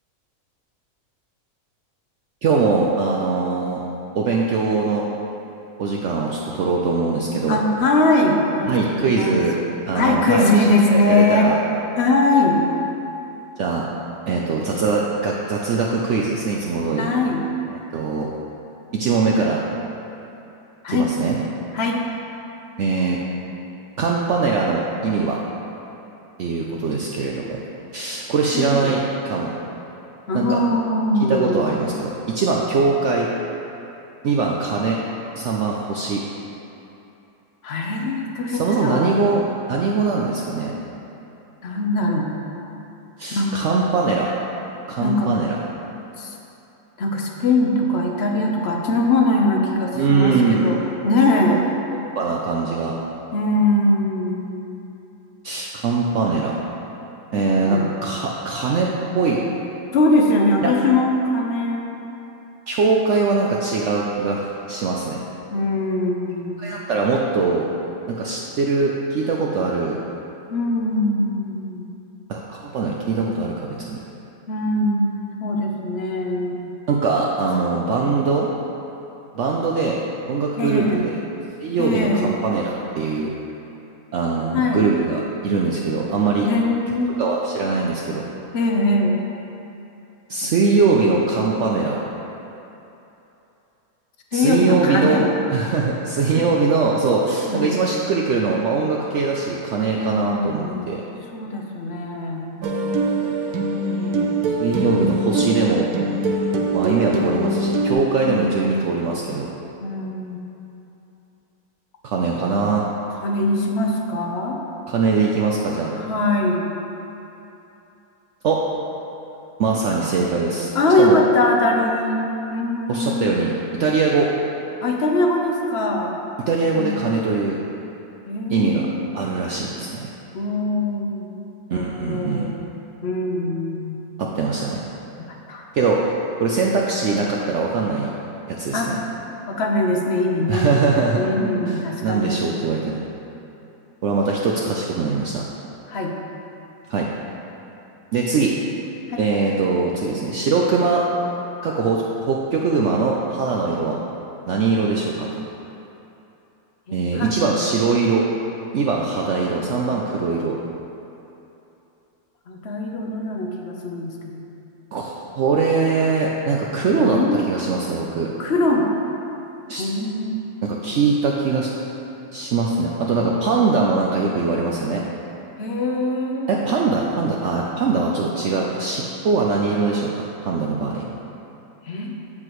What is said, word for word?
今日も、あのーお勉強のお時間をちょっと取ろうと思うんですけあ、ど、はい。はい、クイズ、あはい、の、クイズいいですやれたね。ら、はい。じゃあ、えっと、雑学、雑学クイズですね、いつも通り。はい。えっと、いち問目からいきはい。ますね。はい。えーカンパネラの意味はっていうことですけれども、これ知らなうん。いかも。あなんか、聞いたことはありますか？ いち 番、教会。にばん、鐘。さんばん、星。あれ、どれそもそも何だ語、何語なんですかね。なんだろう。なんカンパネラ。カなんか、ンパネラ。スなんかスペインとかイタリアとかあっちの方のような気がうしますけど、ーん。ねヨーロッパな感じが。え。うーん。カンパネラ。えー、なんか、か、鐘っぽい。いそうですよね。や、私も金、教会はなんか違う気がしますね。うーん。教会だったらもっと、なんか知ってる、聞いたことある。うーん。あ、カンパネラ聞いたことあるか、別に。うーん。そうですね。なんか、あの、バンドバンドで、音楽グループえで、水え、曜日のカンパええ、ネラっていう、あの、グルーはい。プがいるんですけど、あんまりえ曲とかは知らないんですけど、え、ええ、水曜日のカンパネラ。水水曜日の曜日の 鐘。水曜日の、そう、なんか一番しっくりくるの、まあ、音楽系だし、鐘かなと思っああ、て、そうですね。水曜日の星でも、まあ意味は通りますし、教会でも一応意味通りますけど、うん。鐘かな。鐘にしますか？鐘でいきますか、じゃはい。あ。お、まさに正解です。ああ、しかも、よかった、当たる。うおっしゃったように、ん。イタリア語、あ、イタリア語ですか？イタリア語で鐘というえ意味があるらしいですね。え、うん。うんうんうん。うん。合ってましたね。よかった。けど、これ選択肢なかったらわかんないやつですね。あ、わかんないですね、意味ね。うん、確かに。なんでしょうって言われても。これはまた一つ賢くなりました。はい。はい。で、次。はい。えーと、次ですね。白熊、過去北極熊の肌の色は何色でしょうかと。ええ、ー、いちばんは、白色、にばん肌色、さんばん黒色。肌色のような気がするんですけど。これ、なんか黒だった気がしますね、僕。黒。うしん。なんか聞いた気がし、しますね。あとなんかパンダもなんかよく言われますよね。へえ。え、パンダパンダあ、パンダはちょっと違う。尻尾は何色でしょうかパンダの場合。え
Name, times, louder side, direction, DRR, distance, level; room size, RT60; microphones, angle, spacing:
voice 1, 2.4-3.8 4.1-5.0 5.8-7.6 8.7-9.6 9.8-11.6 13.6-13.9 14.3-17.1 17.7-18.3 18.9-19.6 20.9-21.4 22.8-23.2 24.0-25.4 26.4-27.6 27.9-29.5 30.3-30.6 31.3-33.3 34.2-35.0 35.4-36.2 38.5-39.4 39.7-40.7 43.2-44.3 44.9-45.6 50.0-50.9 52.1-53.0 55.4-56.5 57.3-59.4 60.6-60.7 62.7-65.2 66.6-67.7 68.1-70.0 72.3-74.0 76.9-78.5 79.3-80.0 80.3-81.2 81.6-83.3 84.1-86.5 87.2-88.2 90.3-92.0 94.3-95.2 95.5-101.0 104.6-105.9 106.7-109.5 112.0-112.9 114.9-116.0 118.4-118.6 119.6-120.7 121.0-121.2 122.9-124.3 126.5-127.6 128.5-128.9 129.1-130.1 131.7-132.5 134.2-134.8 135.7-136.0 136.4-138.1 138.5-139.0 140.5-141.2 141.7-143.0 144.0-145.4 146.9-147.1 148.1-148.5 149.2-151.0 151.6-154.0 154.5-155.3 156.9-158.3 158.7-160.6 164.9-168.3 169.7-169.8 170.6-171.7 172.3-175.0 176.5-181.1, right 4 dB, 65° right, -2 dB, 0.8 m, -21 dB
voice 2, 7.5-9.4 9.9-11.5 12.0-12.6 17.0-17.4 20.8-21.1 21.7-22.0 28.5-28.9 30.3-31.9 37.6-39.1 41.6-42.3 43.3-43.6 45.0-45.3 46.2-46.4 47.0-51.6 53.3-54.7 57.3-58.0 59.9-61.9 65.5-66.7 70.5-71.9 74.5-76.7 77.5-77.8 80.6-81.1 81.8-82.3 84.5-84.9 86.4-87.3 88.5-89.2 90.4-90.7 94.3-95.3 96.3-96.5 97.5-98.0 100.0-101.0 101.3-102.5 103.9-104.8 108.2-108.7 109.8-110.5 113.1-114.6 115.9-116.7 120.7-123.5 124.8-126.2 126.6-127.1 128.2-129.1 130.3-131.4 131.7-132.6 133.0-134.0 135.3-135.7 138.7-138.9 139.5-140.7 141.1-142.4 145.9-146.1 149.1-149.3 156.9-157.3 162.5-164.4 167.0-167.4 168.4-168.9 169.8-170.8 175.6-176.7 181.9-182.1, left 2 dB, 55° left, 1 dB, 0.8 m, -22 dB
sound 1, 102.6-107.9, right 2 dB, 85° right, 1.2 m, -23 dB
8.0 x 7.6 x 3.0 m, 2.9 s
omnidirectional pair, 1.6 m